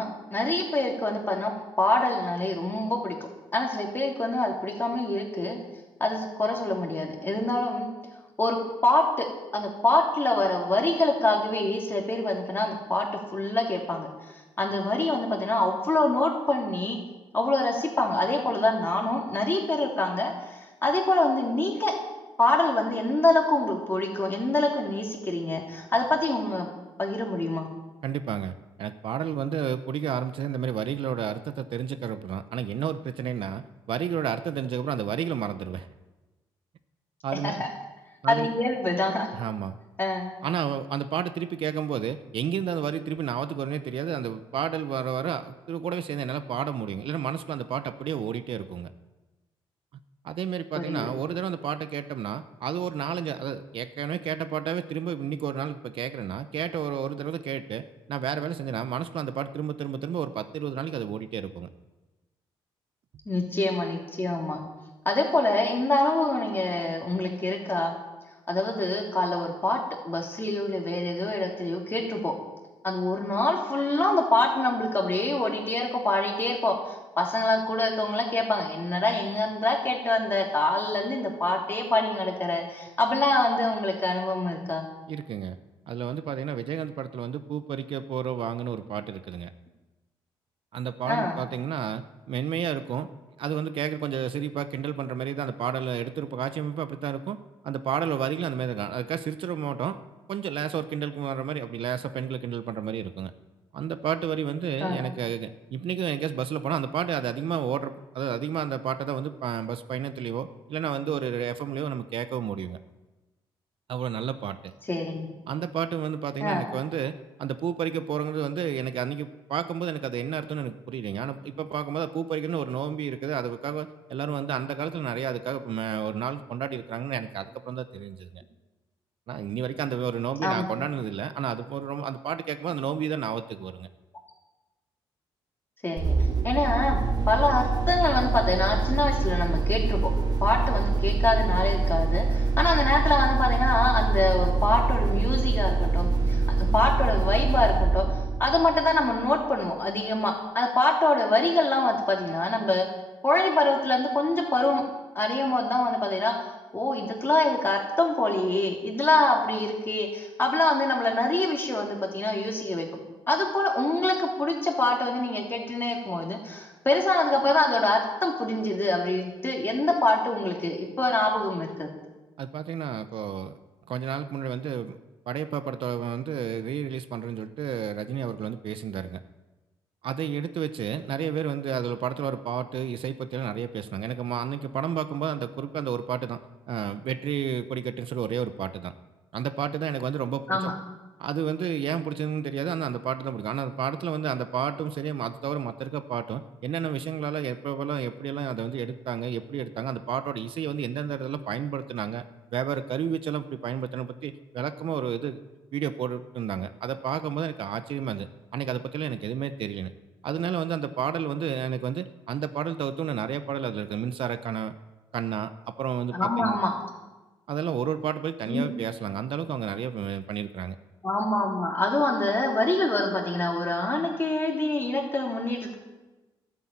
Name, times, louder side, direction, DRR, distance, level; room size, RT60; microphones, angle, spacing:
voice 1, 0.0-3.2 3.5-5.6 6.0-7.9 8.4-9.3 9.5-17.0 17.3-21.9 22.4-26.7 27.0-27.7 37.4-37.7 38.3-39.3 40.0-40.3 50.7-51.1 63.3-64.6 65.0-67.9 68.5-69.8 70.0-72.3 72.8-84.8 91.1-91.4 104.8-105.0 114.9-115.3 116.4-116.6 130.4-130.6 135.8-136.1 136.4-137.0 137.3-140.1 140.4-152.9 153.2-154.8 155.1-156.3 156.7-162.9 163.3-171.9 190.5-190.7 216.1-216.7 218.5-218.7 221.0-225.7, left 2 dB, 25° left, 1 dB, 3.1 m, -25 dB
voice 2, 28.0-35.9 37.2-37.6 38.2-38.5 39.3-39.8 40.4-48.9 50.2-61.7 85.1-85.6 85.9-89.5 90.7-93.1 93.4-97.4 97.6-100.0 100.3-103.3 103.7-112.8 113.9-114.7 115.5-128.4 129.3-133.9 172.4-173.6 173.9-175.0 175.3-179.2 180.0-188.9 189.3-190.7 191.2-202.3 202.5-205.4 205.7-209.9 210.2-214.7 215.1-216.6 217.5-220.8, right 9 dB, 70° right, 13 dB, 0.6 m, -31 dB
sound 1, 136.0-149.4, right 3 dB, 45° right, 1.4 m, -25 dB
12.5 x 8.5 x 8.5 m, 1.1 s
cardioid pair, 95°, 9 cm